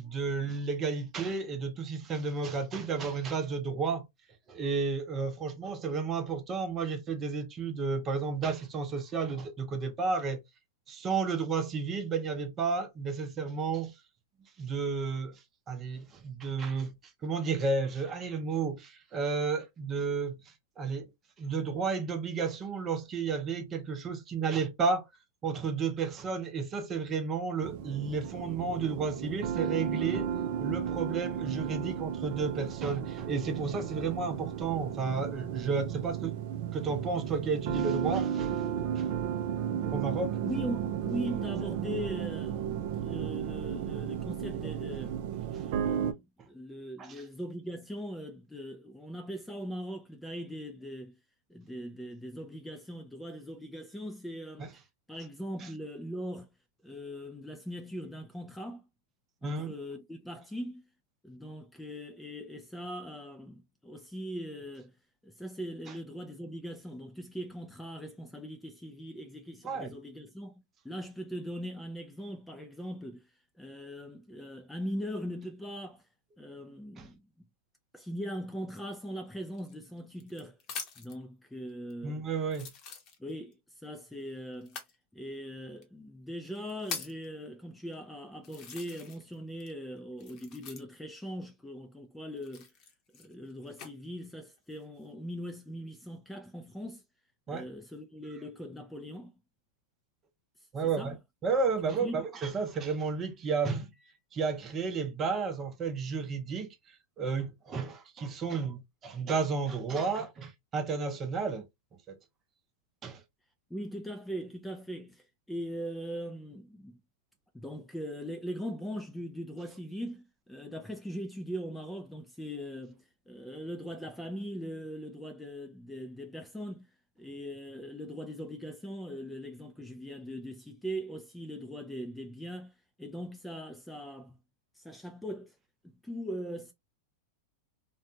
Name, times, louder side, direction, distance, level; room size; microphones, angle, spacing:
voice 1, 0.0-4.0 4.5-10.4 10.9-13.9 14.6-15.4 15.7-20.4 20.8-21.1 21.4-25.0 25.4-30.3 30.6-36.3 36.7-38.5 39.0-39.1 39.9-40.4 45.5-45.6 47.0-47.1 54.6-54.7 59.4-59.7 69.6-69.9 77.0-77.1 82.0-82.7 97.5-97.7 100.7-101.1 101.4-103.9 104.3-106.7 107.2-111.6 112.1-112.2 113.0-113.2, right 4 dB, 30° right, 0.7 m, -32 dB
sound 1, 27.6-46.1, right 9 dB, 60° right, 0.4 m, -34 dB
voice 2, 40.4-45.2 45.7-51.2 51.5-54.8 55.1-56.5 56.8-58.9 59.4-60.9 61.2-64.9 65.2-76.1 76.4-77.3 77.9-80.6 81.0-82.2 83.2-84.8 85.1-92.7 93.1-97.0 97.5-99.3 100.8-101.2 101.9-102.2 113.7-117.0 117.5-126.9 127.2-134.4 134.7-135.5 135.8-136.7, equal, 5° left, 0.4 m, -40 dB
sound 2, 79.5-81.2 81.9-82.0 82.5-83.5 84.6-85.0 85.8-85.9 86.5-87.3 87.9-88.0 88.4-89.3 89.6-91.1 92.4-93.9 94.6-95.1, left 6 dB, 40° left, 0.8 m, -43 dB
2.5 x 2.2 x 2.7 m
hypercardioid pair, 110°, 0 cm